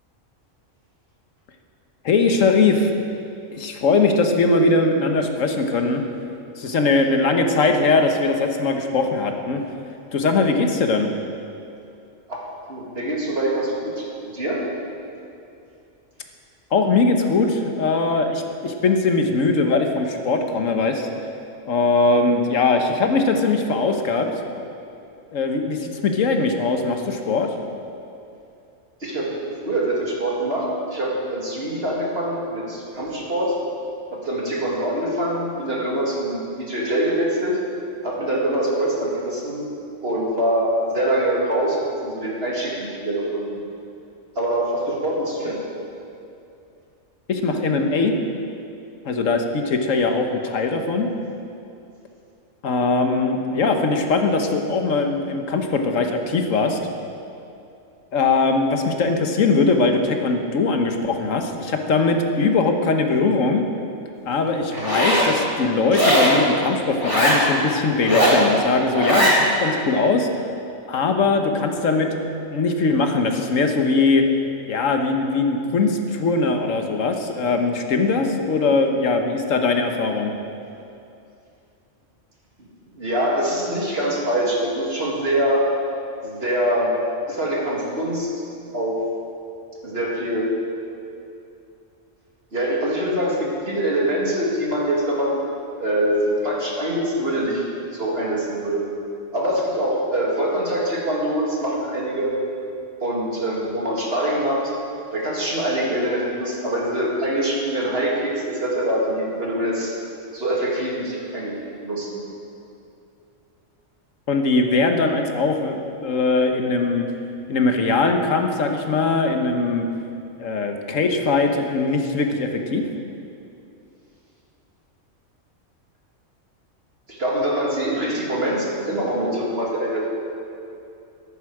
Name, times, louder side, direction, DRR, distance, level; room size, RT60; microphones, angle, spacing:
voice 1, 2.0-2.9 3.5-6.0 6.6-9.6 10.1-11.1 16.7-21.1 21.7-24.3 25.3-27.5 47.3-48.1 49.0-51.1 52.6-56.8 58.1-63.6 64.2-70.3 70.9-72.3 72.5-74.2 74.7-80.3 114.3-117.0 117.5-119.9 120.4-122.8, left 3 dB, 80° left, 4 dB, 1.5 m, -20 dB
voice 2, 12.7-14.1 14.3-14.6 29.0-29.3 29.6-30.6 30.9-33.5 34.1-37.6 38.0-39.7 40.0-43.5 44.4-45.6 82.6-82.7 83.0-85.7 86.2-86.9 87.3-88.3 88.7-89.0 89.8-90.5 92.5-95.4 95.8-97.6 97.9-98.8 99.3-102.3 103.0-104.6 105.1-109.9 110.3-111.6 111.8-112.2 127.1-130.0, right 1 dB, 50° right, -4 dB, 2.6 m, -24 dB
Zipper (clothing), 64.7-65.3 65.9-66.4 67.0-67.4 68.0-68.4 68.9-69.4, equal, 15° right, 2.3 m, -18 dB
13.5 x 11.0 x 4.9 m, 2.6 s
omnidirectional pair, 1.3 m